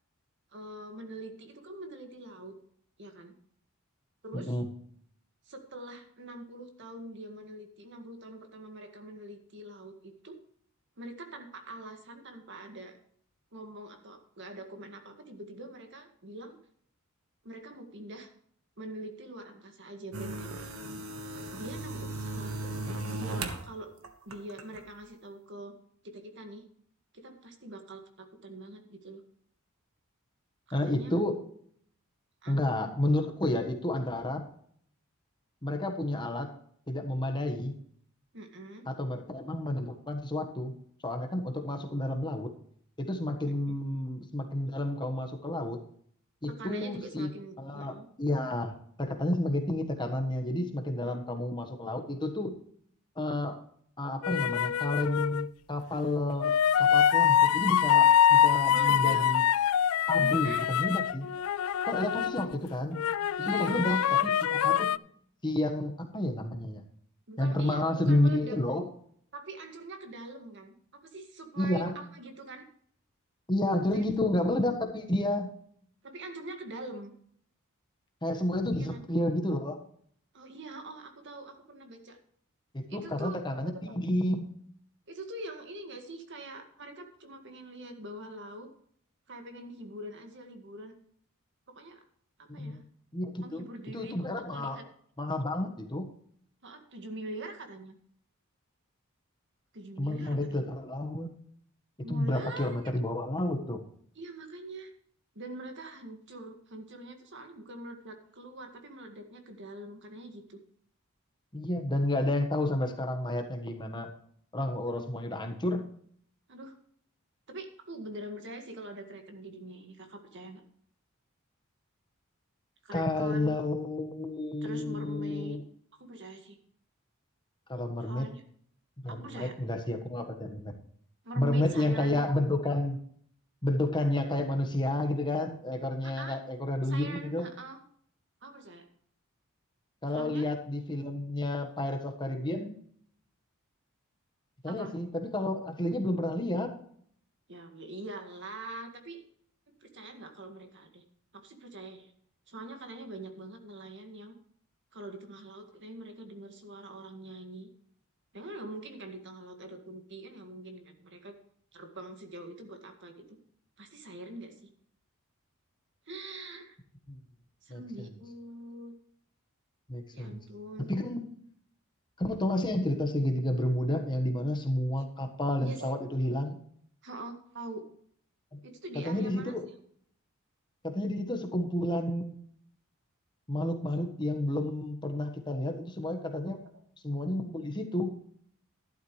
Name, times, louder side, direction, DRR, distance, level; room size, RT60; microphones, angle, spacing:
voice 1, 0.5-2.6 3.0-3.3 4.2-4.6 5.4-10.4 11.0-12.9 13.5-16.6 17.4-18.3 18.8-20.6 21.5-22.7 23.2-23.9 24.2-25.7 26.0-26.6 27.1-29.2 30.7-31.3 32.4-32.6 38.3-38.9 43.7-43.8 46.5-48.1 51.0-51.2 58.7-59.3 60.2-60.7 63.4-64.0 67.3-68.6 69.3-72.7 73.9-74.2 76.0-77.1 78.7-79.0 80.3-82.2 82.9-83.9 85.1-88.7 89.3-90.9 91.7-92.0 92.4-92.8 93.4-94.8 96.6-98.0 99.7-100.7 102.0-102.9 104.2-104.9 105.4-110.6 114.9-115.0 116.5-116.8 117.5-120.6 122.8-123.6 124.6-125.6 125.9-126.6 128.0-128.4 129.1-129.5 131.2-132.2 136.0-136.4 136.9-137.8 138.4-138.9 140.1-140.5 144.7-144.9 147.5-149.2 149.8-151.0 151.3-152.1 152.5-154.3 154.9-157.7 158.3-161.4 161.7-163.4 163.8-164.7 166.1-166.8 167.6-168.9 170.1-170.9 175.6-175.9 177.0-177.8 178.6-179.6, right 2 dB, 55° right, 5 dB, 1.9 m, -44 dB
voice 2, 4.3-4.7 30.7-31.4 32.5-34.4 35.6-36.5 36.9-37.7 38.9-40.7 41.0-42.5 43.0-45.8 46.4-47.3 47.6-48.7 49.0-52.6 53.2-53.6 54.0-56.5 56.8-59.4 60.1-61.3 61.8-63.0 63.5-64.9 65.4-66.8 67.4-68.8 71.6-71.9 73.5-75.5 78.2-79.8 82.7-84.5 92.5-92.9 93.1-93.7 93.9-94.8 95.2-96.1 100.0-101.3 102.1-103.8 111.5-114.1 114.5-115.8 122.9-125.6 127.7-128.3 129.0-130.7 131.4-133.0 133.6-137.5 140.0-142.8 144.6-146.8 167.1-167.2 167.7-167.8 169.9-170.4 170.8-171.3 172.2-176.6 178.9-179.7 180.8-182.4 183.5-186.6 187.0-188.1, left 1 dB, 20° left, 4 dB, 1.4 m, -30 dB
sound 1, 20.1-23.6 24.0-24.8, right 2 dB, 80° right, 1.6 m, -36 dB
sound 2, 54.2-55.5 56.4-62.6 63.0-65.0, left 9 dB, 80° left, 0.4 m, -24 dB
12.5 x 11.5 x 3.2 m, 0.62 s
head